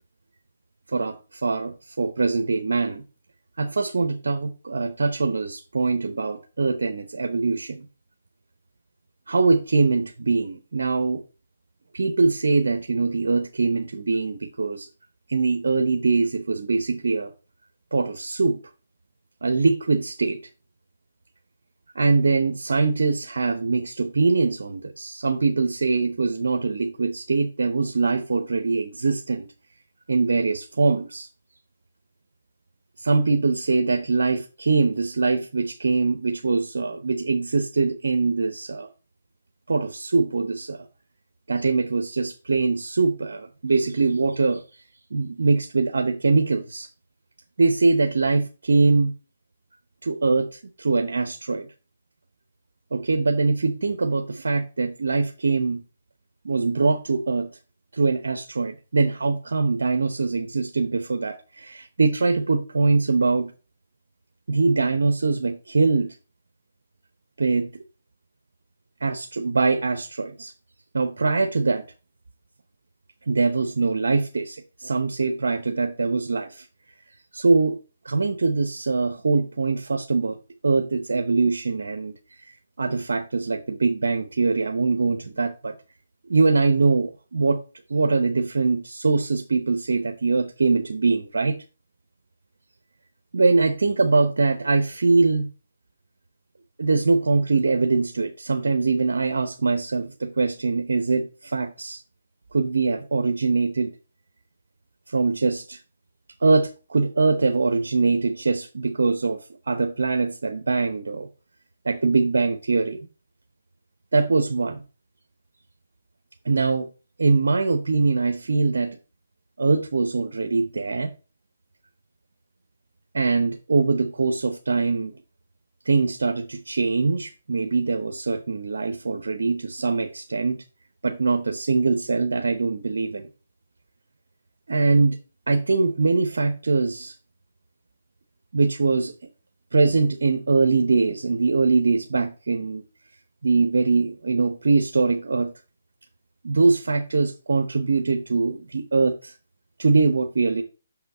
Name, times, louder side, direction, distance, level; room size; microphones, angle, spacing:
voice 1, 0.9-3.0 3.6-7.9 9.3-11.2 11.9-14.9 15.3-17.3 17.9-18.6 19.4-20.4 21.9-29.5 30.1-31.3 33.0-38.9 39.7-40.9 41.5-44.6 45.1-46.9 47.6-49.1 50.0-51.7 52.9-55.8 56.4-57.5 57.9-63.5 64.5-66.1 67.4-67.7 69.0-70.5 70.9-71.8 73.3-76.7 77.3-77.7 78.0-80.4 80.6-82.1 82.8-85.7 86.3-87.6 87.9-91.6 93.3-95.5 96.8-102.0 102.5-103.9 105.1-105.8 106.4-109.4 109.7-111.3 111.8-113.1 114.1-114.8 116.4-116.9 117.2-119.0 119.6-121.1 123.1-125.1 125.9-130.6 131.0-133.3 134.7-135.2 135.5-137.1 138.5-139.1 139.7-142.8 143.4-145.5 146.4-149.3 149.8-150.6, right 3 dB, 80° right, 0.8 m, -22 dB
6.1 x 6.0 x 4.2 m
hypercardioid pair, 155°, 0 cm